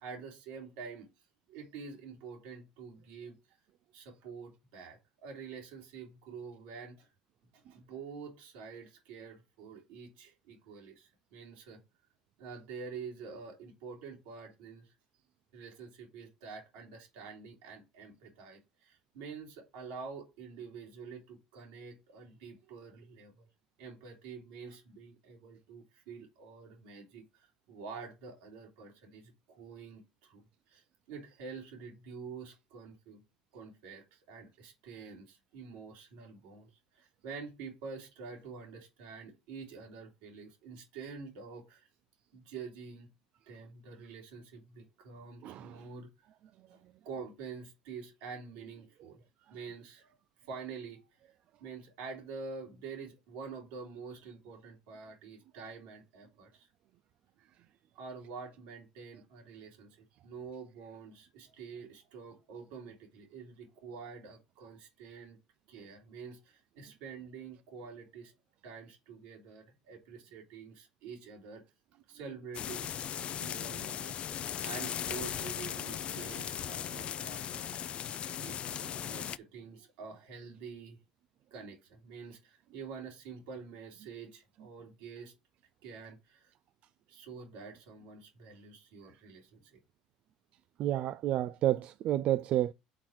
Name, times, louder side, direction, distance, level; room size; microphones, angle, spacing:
voice 1, 0.0-1.1 1.5-3.4 3.9-7.1 7.5-11.8 12.4-14.9 15.5-23.5 23.8-33.2 33.5-41.9 42.3-43.1 43.5-46.1 46.7-49.2 49.5-51.2 51.6-56.7 57.9-65.4 65.7-68.3 68.6-71.6 72.1-77.7 78.2-78.6 79.1-81.0 81.5-85.3 85.8-86.5 87.1-89.8, right 5 dB, 80° right, 2.6 m, -47 dB
voice 2, 45.4-45.8 78.8-78.9 90.8-92.7, right 13 dB, 55° right, 0.3 m, -30 dB
sound 1, 72.5-79.4, left 10 dB, 45° left, 0.4 m, -38 dB
5.8 x 4.4 x 6.1 m
supercardioid pair, 85°, 3 cm